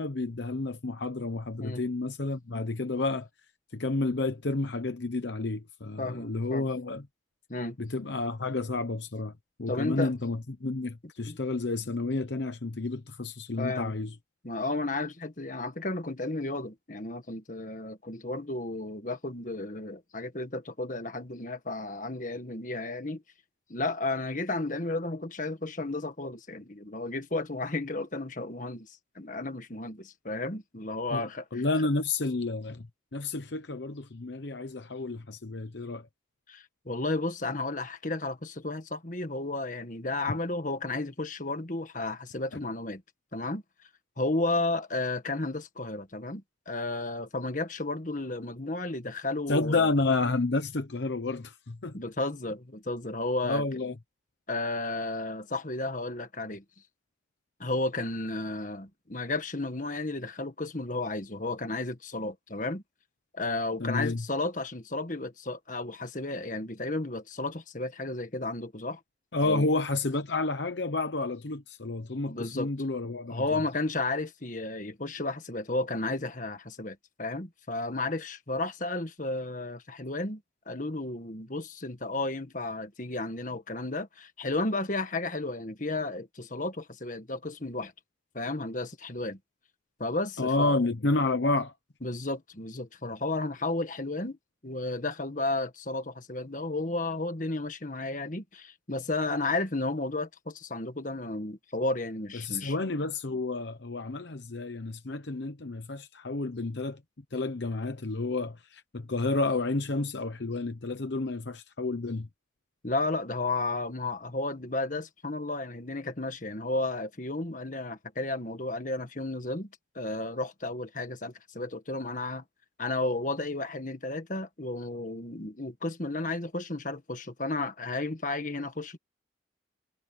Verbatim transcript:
بيديها لنا في محاضرة مم. محاضرتين مثلا، بعد كده بقى تكمل باقي الترم حاجات جديدة عليك، فاهمك فاللي فاهم. هو مم. بتبقى حاجة صعبة بصراحة. طب وكمان انت انت مطلوب منك تشتغل زي ثانوية تاني عشان تجيب التخصص اللي انت فاهم. عايزه. ما اه ما انا عارف الحته دي، يعني على فكره انا كنت علمي رياضه، يعني انا كنت كنت برضو باخد آه، حاجات اللي انت بتاخدها الى حد ما، فعندي علم بيها يعني. لا انا جيت عند علمي رياضه ما كنتش عايز اخش هندسه خالص، يعني اللي هو جيت في وقت معين كده قلت انا مش هبقى مهندس، انا أنا مش مهندس، فاهم اللي هو خ... والله خ... انا نفس ال نفس الفكرة برضو في دماغي، عايز احول لحاسبات. ايه رأيك؟ والله بص انا هقول احكي لك على قصه واحد صاحبي، هو يعني ده عمله، هو كان عايز يخش برضو ح- حاسبات ومعلومات، تمام. هو آه، كان هندسة القاهرة، تمام. آه، فما جابش برضو المجموع اللي دخله. تصدق انا هندسة القاهرة برضو. بتهزر بتهزر اه هو ك- والله. آه، صاحبي ده هقول لك عليه. هو كان آه، ما جابش المجموع يعني اللي دخله القسم اللي هو عايزه، هو كان عايز اتصالات، تمام. آه، وكان عايز تمام. اتصالات عشان اتصالات بيبقى اتصال او حاسبات، يعني تقريبا بيبقى اتصالات وحاسبات حاجة زي كده عندكم، صح؟ اه او هو حاسبات اعلى حاجة، بعده على طول اتصالات، هما القسمين بالظبط. دول ورا بعض على هو طول. ما كانش عارف ي- يخش بقى حاسبات، هو كان عايز يح- حاسبات، فاهم؟ فما عرفش، فراح سأل في في حلوان. قالوا له بص انت اه ينفع تيجي عندنا والكلام ده. حلوان بقى فيها حاجة حلوة، يعني فيها اتصالات وحاسبات، ده قسم لوحده، فاهم؟ هندسة حلوان. فبس ف اه الاتنين على بعض. بالظبط بالظبط فراح هو راح محول حلوان، ودخل بقى اتصالات وحاسبات ده، وهو هو الدنيا ماشية معاه يعني. بس انا عارف ان هو موضوع التخصص عندكم ده حوار، يعني مش بس مش ثواني بس، هو هو عملها ازاي؟ انا سمعت ان انت ما ينفعش تحول بين ثلاث ثلاث جامعات، اللي هو القاهرة او عين شمس او حلوان، الثلاثة دول ما ينفعش تحول بينهم. لا لا ده هو ما هو ده بقى ده سبحان الله، يعني الدنيا كانت ماشيه، يعني هو في يوم قال لي، حكى لي على الموضوع، قال لي انا في يوم نزلت آه رحت اول حاجه سالت حسابات، قلت لهم انا انا وضعي واحد اتنين تلاته و- والقسم اللي انا عايز اخشه مش عارف اخشه، فانا هينفع اجي هنا اخش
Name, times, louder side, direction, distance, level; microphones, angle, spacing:
voice 1, 0.0-3.3 3.7-7.0 7.8-9.3 9.6-14.2 31.1-36.1 49.5-52.0 53.4-53.9 63.8-64.2 69.3-73.6 90.4-91.7 102.3-107.0 107.3-112.3, left 3 dB, 65° left, 0.9 m, -30 dB
voice 2, 6.0-6.7 7.5-7.8 9.7-10.1 11.3-11.4 13.6-13.9 14.4-23.2 23.7-31.6 36.5-43.0 43.3-43.6 44.2-49.9 51.9-53.6 54.5-56.6 57.6-62.8 63.3-69.0 69.4-69.7 72.3-72.7 73.3-80.4 80.7-87.9 88.3-89.4 90.0-90.7 92.0-94.4 94.6-102.7 112.8-119.7 119.9-122.4 122.8-129.0, left 2 dB, 40° left, 1.6 m, -33 dB
head